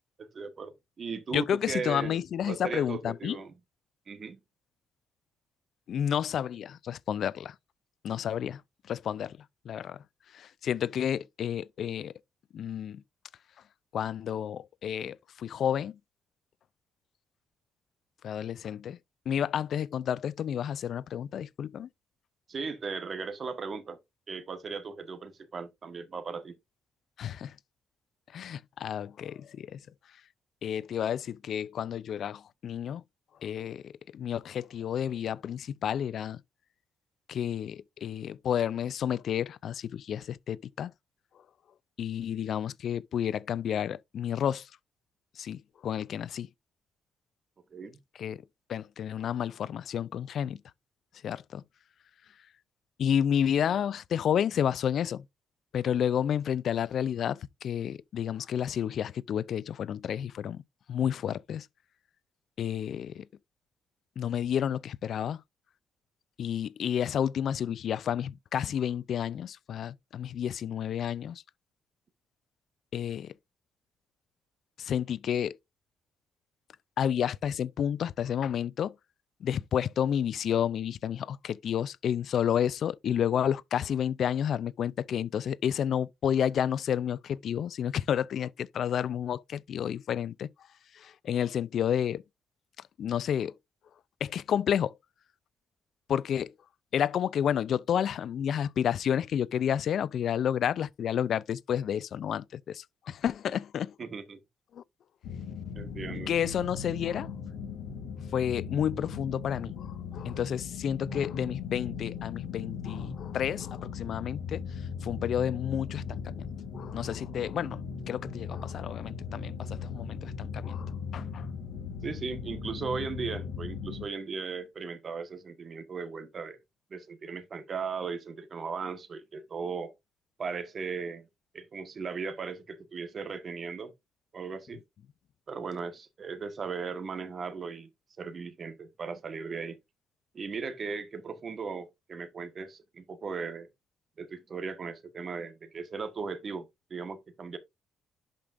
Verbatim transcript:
Estoy de acuerdo. ¿Y Yo tú, creo tú que si tu mamá me qué, hicieras cuál esa sería tu pregunta a mí, objetivo? Ujú. no sabría responderla. No sabría responderla, la verdad. Siento que eh, eh, mm, cuando eh, fui joven, fui adolescente, me iba, antes de contarte esto, me ibas a hacer una pregunta, discúlpame. Sí, te regreso la pregunta. Eh, ¿Cuál sería tu objetivo principal? También va para ti. Ah, ok, sí, eso. Eh, te iba a decir que cuando yo era jo- niño, eh, mi objetivo de vida principal era que eh, poderme someter a cirugías estéticas y digamos que pudiera cambiar mi rostro, sí, con el que nací, Ok. que bueno, tener una malformación congénita, ¿cierto? Y mi vida de joven se basó en eso, pero luego me enfrenté a la realidad que, digamos que las cirugías que tuve, que de hecho fueron tres y fueron muy fuertes, eh, no me dieron lo que esperaba. Y, y esa última cirugía fue a mis casi veinte años, fue a, a mis diecinueve años. Eh, sentí que había hasta ese punto, hasta ese momento, después mi visión, mi vista, mis objetivos en solo eso, y luego a los casi veinte años darme cuenta que entonces ese no podía ya no ser mi objetivo, sino que ahora tenía que trazarme un objetivo diferente, en el sentido de, no sé, es que es complejo, porque era como que, bueno, yo todas las, mis aspiraciones que yo quería hacer o que quería lograr, las quería lograr después de eso, no antes de eso. Entiendo. Que eso no se diera fue muy profundo para mí. Entonces siento que de mis veinte a mis veintitrés aproximadamente fue un periodo de mucho estancamiento. No sé si te, bueno, creo que te llegó a pasar, obviamente también pasaste un momento de estancamiento. Sí, sí, incluso hoy en día, o incluso hoy en día he experimentado ese sentimiento de vuelta de, de sentirme estancado y sentir que no avanzo y que todo parece, es como si la vida parece que te estuviese reteniendo o algo así. Pero bueno, es, es de saber manejarlo y ser diligente para salir de ahí. Y mira qué, qué profundo que me cuentes un poco de, de tu historia con ese tema de, de que ese era tu objetivo, digamos que cambiar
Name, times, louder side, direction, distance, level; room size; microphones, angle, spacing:
voice 1, 0.2-3.5 4.1-4.4 22.5-24.0 24.3-26.5 47.7-48.0 104.0-104.4 105.7-106.3 122.0-126.6 126.9-129.9 130.4-131.2 131.5-133.9 134.3-134.8 135.5-137.9 138.2-139.8 140.3-143.7 144.2-147.6, right 5 dB, 45° right, 1.4 m, -37 dB
voice 2, 1.3-3.4 5.9-7.5 8.0-8.6 8.9-9.4 9.7-10.0 10.3-12.1 12.5-13.0 13.9-16.0 18.2-19.0 19.3-21.9 27.2-27.6 28.3-29.8 30.6-33.0 33.4-36.4 37.3-40.9 42.0-44.7 45.4-46.5 48.2-48.4 48.7-50.6 51.2-51.6 53.0-55.2 55.7-60.6 60.9-61.7 62.6-63.2 64.2-65.4 66.4-71.4 72.9-73.3 74.8-75.6 77.0-78.9 79.4-90.5 90.9-92.2 93.0-93.5 94.2-95.0 96.1-96.5 96.9-103.9 104.7-104.8 106.1-107.3 108.3-114.6 115.0-116.5 116.7-121.5, left 9 dB, 65° left, 0.4 m, -30 dB
sound 1, 105.2-124.1, left 6 dB, 90° left, 2.1 m, -38 dB
11.0 x 5.1 x 2.6 m
cardioid pair, 90°, 0 cm